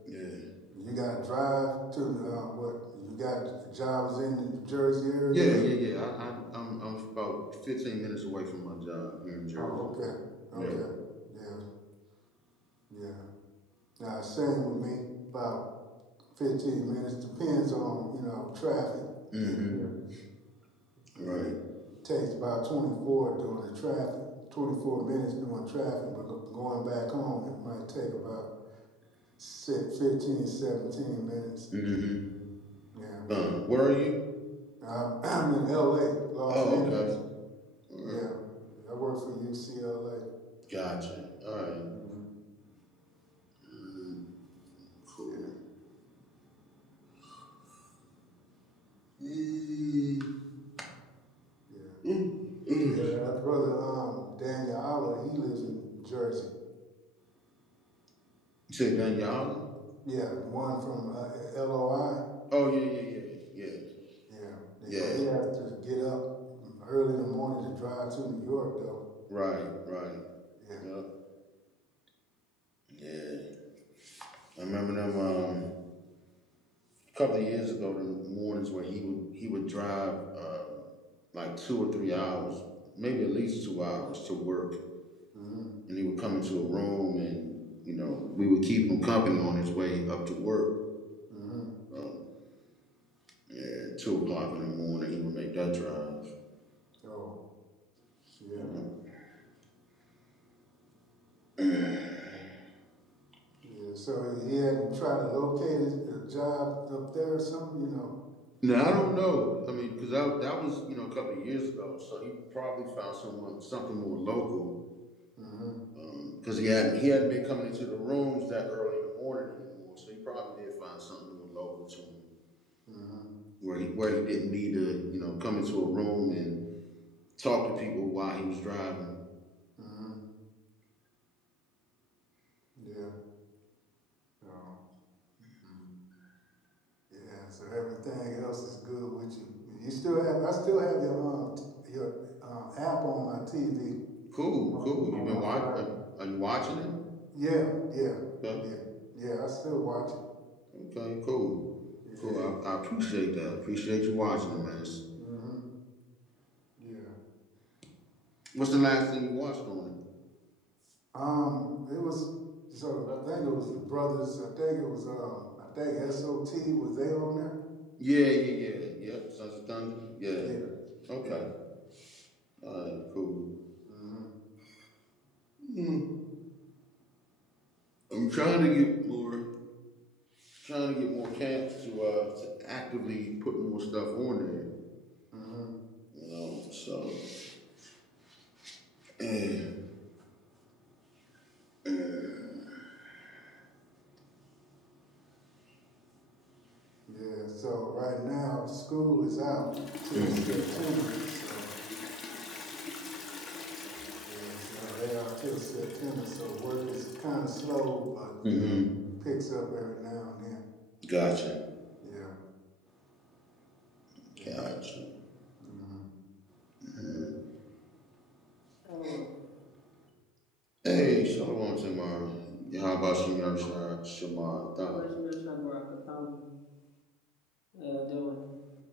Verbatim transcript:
Yeah. You got to drive to uh, what? You got jobs in the New Jersey area? Yeah, yeah, yeah. I, I, I'm I'm about fifteen minutes away from my job here in Jersey. Oh, okay. Okay. Yeah. Yeah. Now, same with me. About fifteen minutes. Depends on, you know, traffic. Mm-hmm. Right. It takes about twenty-four doing the traffic. twenty-four minutes doing traffic, but going back home, it might take about fifteen, seventeen minutes. Mm-hmm. Yeah. Um, where are you? Uh, I'm in L A, Los oh, Angeles. Okay. Right. Yeah. I work for U C L A. Gotcha. All right. Mm, cool. Mm. Yeah. Mm. Yeah. My brother um, Daniel Aller, he lives in Jersey. You said Daniel? Yeah, one from uh, L O I. Oh, yeah, yeah, yeah, yeah. Yeah. Yeah. He has to get up early in the morning to drive to New York, though. Right, right. Yeah. Yep. Yeah. I remember them um, a couple of years ago, the mornings where he would, he would drive uh, like two or three hours, maybe at least two hours to work. Mm-hmm. And he would come into a room and you know, we would keep him company on his way up to work. Mm-hmm. um, yeah, two o'clock in the morning, he would make that drive. Oh, yeah. Yeah, so he hadn't tried to locate a job up there or something, you know? No, I don't know. I mean, because that, that was, you know, a couple of years ago, so he probably found someone, something more local. Because mm-hmm. um, he hadn't he hadn't been coming into the rooms that early in the morning anymore, so he probably did find something more local to him, mm-hmm. where he where he didn't need to you know come into a room and talk to people while he was driving. Mm-hmm. Yeah. Oh. Mm-hmm. Yeah. So everything else is good with you. You still have I still have your um your um, app on my T V. Cool, cool. You been watching? Are you watching it? Yeah, yeah, okay. yeah, yeah. I still watch it. Okay, cool, yeah. cool. I, I appreciate that. I appreciate you watching it, man. Mm-hmm. Yeah. What's the last thing you watched on it? Um, it was so. I think it was the brothers. I think it was. Um, I think S O T was they on there? Yeah, yeah, yeah, yeah. Sons of Thunder. Yeah. yeah. Okay. All right. Cool. Mm. I'm trying to get more, trying to get more camps to uh to actively put more stuff on there. Mm-hmm. You know, so and, and yeah. So right now school is out till September. Till September, so work is kind of slow, but mm-hmm. picks up every now and then. Gotcha. Yeah. Gotcha. Mm-hmm. Mm-hmm. Oh. Hey, Shalom Tamar. How about Shamar Shamar? How are you doing?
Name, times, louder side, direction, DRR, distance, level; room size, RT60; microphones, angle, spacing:
voice 1, 0.1-0.5 5.3-7.4 7.6-9.9 10.5-10.8 19.3-19.8 21.2-21.6 31.7-32.3 33.3-34.2 36.5-37.1 37.9-38.3 40.6-41.9 43.6-44.2 45.1-45.6 47.2-47.8 49.2-50.3 50.8-50.9 52.0-53.1 58.7-59.7 62.5-63.8 64.9-65.3 69.3-70.2 70.8-71.0 72.9-73.5 74.0-75.7 77.1-80.8 81.3-82.6 83.0-84.7 85.9-90.7 91.9-92.2 93.5-96.3 98.3-99.4 101.6-102.7 108.6-114.7 116.0-122.2 123.6-126.6 127.4-129.1 144.3-145.9 146.2-146.9 148.4-148.6 150.7-151.6 152.2-155.0 158.5-159.9 168.0-170.5 171.0-171.4 171.9-172.3 172.6-173.5 174.6-174.8 175.6-176.1 178.1-179.5 180.4-184.6 186.1-188.0 188.3-188.8 189.0-189.7 191.8-193.7 200.1-200.7 208.4-208.9 211.0-211.6 214.4-215.1 216.8-217.4 219.0-219.2 220.8-225.0, equal, 10° right, 1 dB, 0.9 m, -32 dB
voice 2, 0.7-5.7 9.6-10.2 10.5-10.9 11.3-11.7 12.9-13.3 14.0-15.1 15.3-15.6 16.4-19.1 19.4-19.9 21.1-21.5 22.0-24.2 24.5-28.5 29.4-31.7 32.9-33.3 34.8-37.0 38.0-38.4 38.7-40.2 41.9-42.3 45.3-45.5 51.7-52.0 52.8-56.5 60.0-62.2 64.3-66.2 66.5-69.0 70.6-70.8 85.3-85.7 91.3-91.7 97.0-97.3 98.4-98.7 102.2-102.5 103.6-108.1 115.4-115.8 122.9-123.3 129.8-130.2 132.8-133.1 134.4-134.7 135.4-135.9 137.1-141.5 141.8-142.1 142.4-144.0 144.7-144.8 145.1-145.8 147.3-148.2 148.6-148.8 149.1-150.2 152.0-152.4 155.2-155.6 156.8-157.1 161.1-162.2 162.7-167.6 170.4-170.7 171.2-171.5 173.9-174.3 185.3-185.7 197.1-199.7 200.0-201.7 204.3-208.8 209.2-210.6 212.0-212.3 214.3-214.7 215.6-216.1, right 1 dB, 35° right, 0 dB, 1.2 m, -33 dB
Toilet flush, 199.5-208.1, left 3 dB, 30° left, 0.6 m, -43 dB
voice 3, 218.8-219.3 224.8-226.3 227.7-228.4, left 2 dB, 65° left, 2 dB, 0.8 m, -37 dB
5.1 x 4.3 x 2.3 m, 1.2 s
hypercardioid pair, 95°, 0 cm